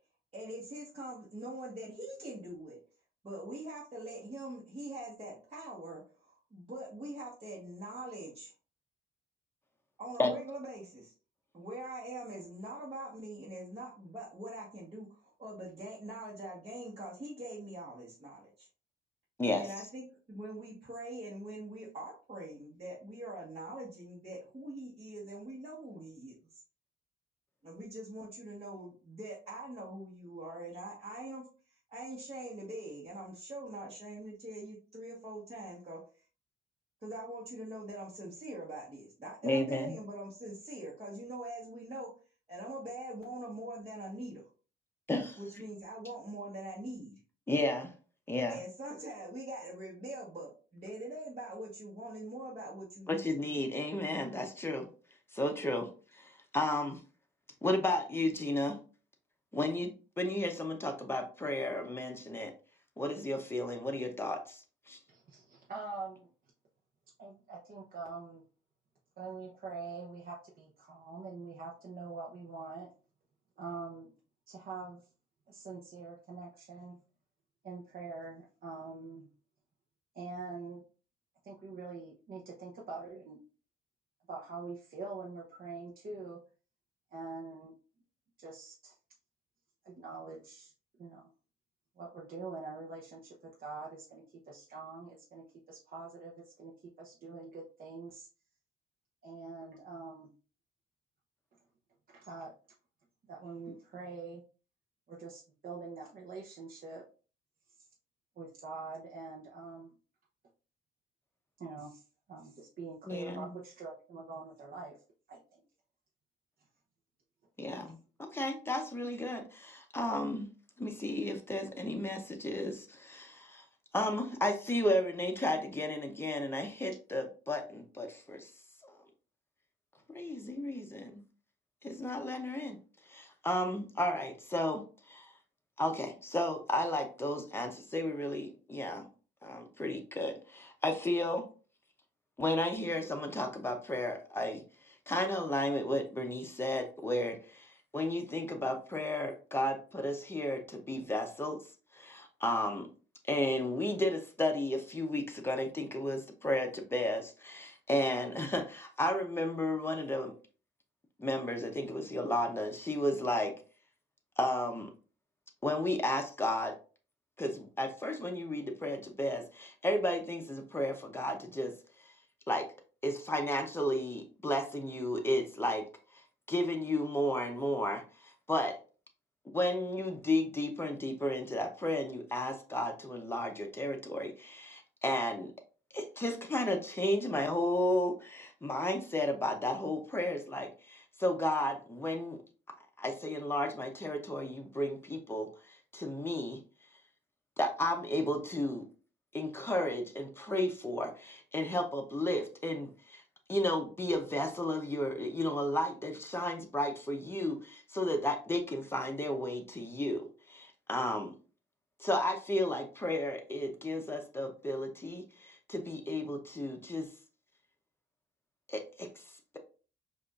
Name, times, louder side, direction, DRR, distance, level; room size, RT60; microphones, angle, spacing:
voice 1, 0.3-2.8 3.2-8.5 10.0-11.1 11.5-18.7 19.5-26.3 27.6-31.4 31.9-36.2 37.0-42.1 42.5-44.4 45.4-47.2 48.5-53.4, right 1 dB, 30° right, -6 dB, 1.3 m, -43 dB
voice 2, 39.4-39.9 45.1-45.4 47.5-47.9 48.3-48.6 53.1-54.9 55.3-57.0 57.6-58.8 59.5-62.5 63.0-65.0 113.1-113.6 117.6-120.5 120.8-123.7 123.9-128.5 128.8-128.9 130.1-131.2 131.8-132.8 133.1-135.3 135.8-139.1 139.4-141.5 142.4-151.6 151.9-152.9 153.3-160.3 161.2-163.5 164.4-164.9 165.6-166.8 167.4-172.1 172.5-172.7 173.0-175.9 176.1-178.8 179.5-185.5 185.9-192.4 193.0-196.6 197.6-198.8 199.3-203.2 203.5-211.3 212.0-217.1 218.7-219.6, left 1 dB, 10° left, 4 dB, 0.8 m, -33 dB
voice 3, 65.1-66.3 67.2-68.4 69.2-72.9 73.6-74.1 74.5-75.0 75.5-77.0 77.6-79.3 80.1-80.8 81.4-83.4 84.3-86.4 87.1-87.7 88.4-88.9 89.8-90.7 91.0-91.3 92.0-98.3 99.2-100.3 102.1-102.5 103.3-104.4 105.1-107.0 108.4-109.9 111.6-112.0 112.3-115.0 115.3-115.6, right 4 dB, 45° right, -3 dB, 0.8 m, -45 dB
4.9 x 2.6 x 2.4 m, 0.37 s
cardioid pair, 90°, 20 cm